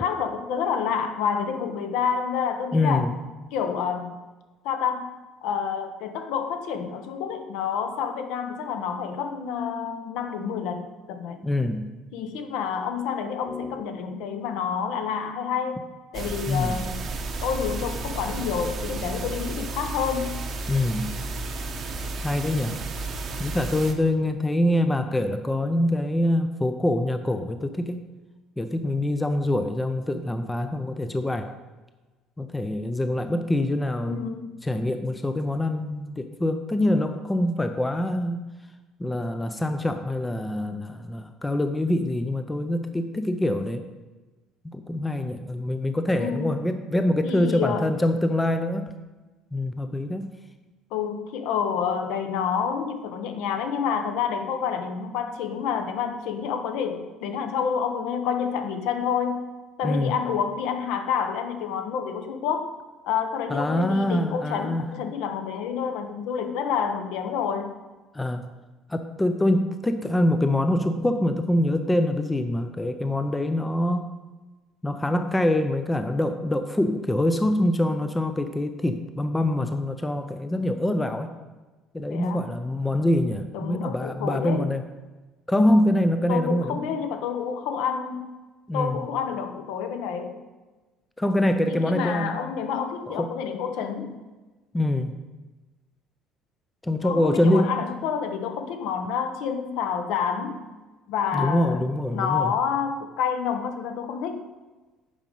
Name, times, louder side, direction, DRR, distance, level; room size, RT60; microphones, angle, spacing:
voice 1, 0.0-3.1 3.5-4.1 4.6-5.1 5.4-11.4 12.1-15.9 16.1-17.0 17.4-20.4 34.1-34.6 46.2-46.6 47.2-47.9 50.9-59.5 59.8-62.8 63.0-67.8 82.1-82.5 83.5-84.7 86.3-88.3 88.7-90.4 91.7-94.2 97.0-100.6 101.1-104.4, left 7 dB, 70° left, 7 dB, 0.9 m, -28 dB
voice 2, 2.7-3.1 11.4-11.9 13.5-13.8 16.5-16.8 20.7-21.1 22.2-22.7 23.4-28.0 28.6-31.5 32.4-34.3 34.6-38.4 39.0-43.8 44.6-49.0 49.5-50.3 59.8-60.1 63.5-64.9 68.1-68.4 68.9-74.0 74.8-81.3 81.9-84.8 85.5-86.9 88.7-89.0 91.2-92.4 93.1-93.3 94.7-95.1 96.8-97.7 101.3-102.5, left 1 dB, 5° left, 7 dB, 0.3 m, -25 dB
sound 1, 16.1-23.9, right 3 dB, 30° right, 0.7 m, -32 dB
8.4 x 5.1 x 5.2 m, 1.2 s
cardioid pair, 175°, 0 cm